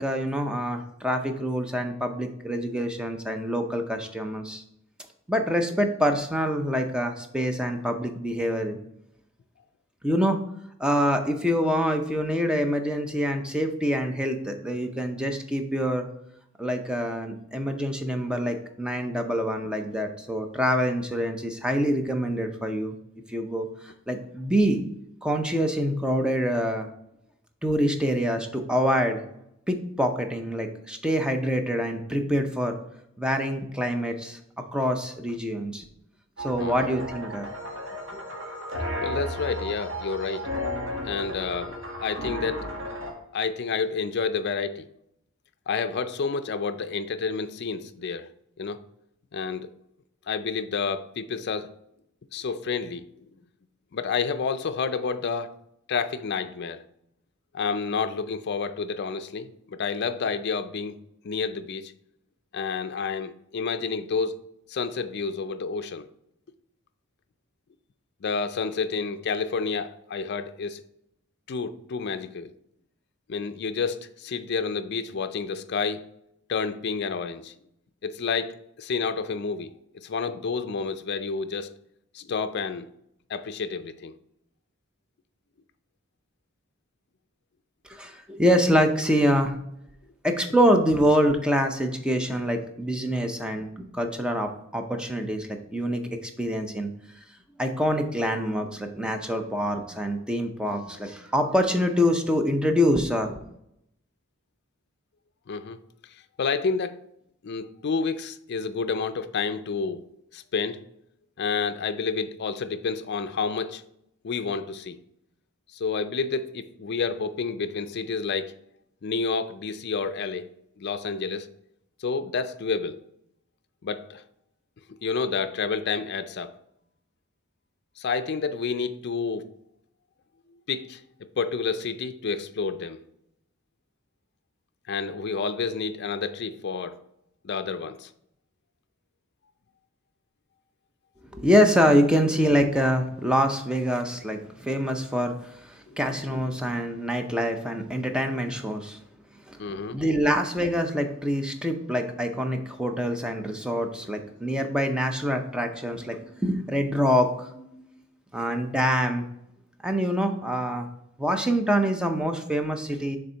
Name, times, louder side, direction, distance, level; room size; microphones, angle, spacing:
voice 1, 0.0-4.6 5.3-8.8 10.0-10.4 10.8-16.1 16.6-22.9 23.3-23.7 24.1-24.8 25.2-26.9 27.6-29.2 29.7-32.8 33.2-34.4 34.7-35.9 36.4-37.5 38.1-38.2 87.9-89.6 90.2-96.9 97.6-103.4 141.3-149.0 149.5-149.6 149.9-157.8 158.3-159.3 159.8-160.9 161.2-163.2, equal, 5° right, 0.6 m, -25 dB
sound 1, 36.4-43.1, left 1 dB, 65° right, 1.5 m, -34 dB
voice 2, 36.6-36.9 39.0-40.4 41.0-41.7 42.0-42.7 43.3-44.9 45.7-48.3 48.6-48.8 49.3-49.7 50.3-51.7 52.3-53.1 53.9-55.5 55.9-56.8 57.5-61.0 61.2-61.9 62.5-64.4 64.7-66.1 68.2-70.8 71.5-72.5 73.3-76.0 76.5-77.5 78.0-81.7 82.1-82.9 83.3-84.1 105.5-105.8 106.4-107.0 107.4-110.0 110.3-110.8 111.4-113.8 114.2-115.0 115.7-118.6 119.0-120.5 120.8-121.5 122.0-123.0 123.8-124.2 125.0-126.5 128.0-129.4 130.7-131.0 131.4-133.0 134.9-137.0 137.4-138.1 145.9-146.0 149.6-150.0, left 5 dB, 55° left, 0.4 m, -29 dB
6.5 x 3.5 x 4.4 m
head